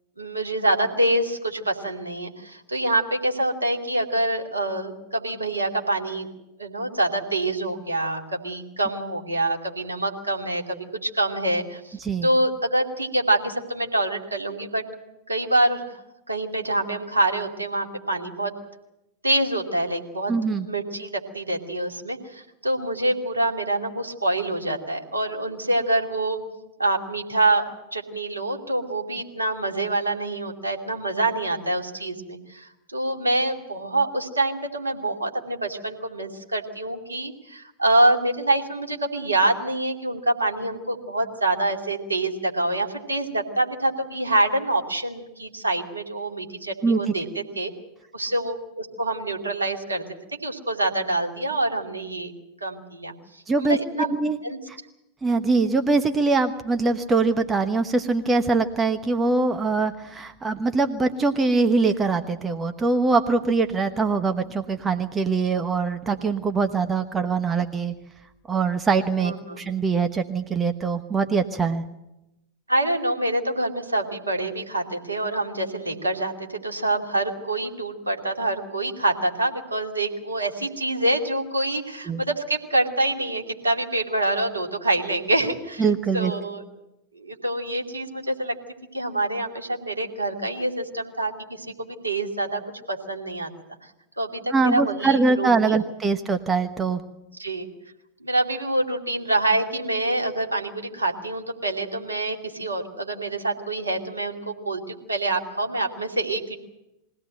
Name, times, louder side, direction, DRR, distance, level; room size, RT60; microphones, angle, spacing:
voice 1, 0.2-6.3 6.6-12.0 12.2-14.8 15.3-15.9 16.3-18.5 19.2-20.3 20.7-26.4 26.8-47.7 48.1-50.0 50.4-52.3 52.6-53.1 53.6-54.1 54.4-54.6 69.2-69.6 72.7-85.9 86.1-86.7 87.1-88.5 88.9-92.6 92.9-93.5 94.2-95.9 97.4-97.7 98.2-104.8 105.1-106.6, right 2 dB, 80° right, 2 dB, 2.6 m, -26 dB
voice 2, 20.3-20.7 46.8-47.0 53.5-53.8 54.1-54.4 54.7-54.8 55.2-67.9 68.5-71.8 82.1-82.2 85.8-86.3 94.5-97.0, right 4 dB, 15° right, 7 dB, 1.1 m, -23 dB
22.0 x 17.0 x 7.8 m, 0.91 s
figure-of-eight pair, 90°, 0 cm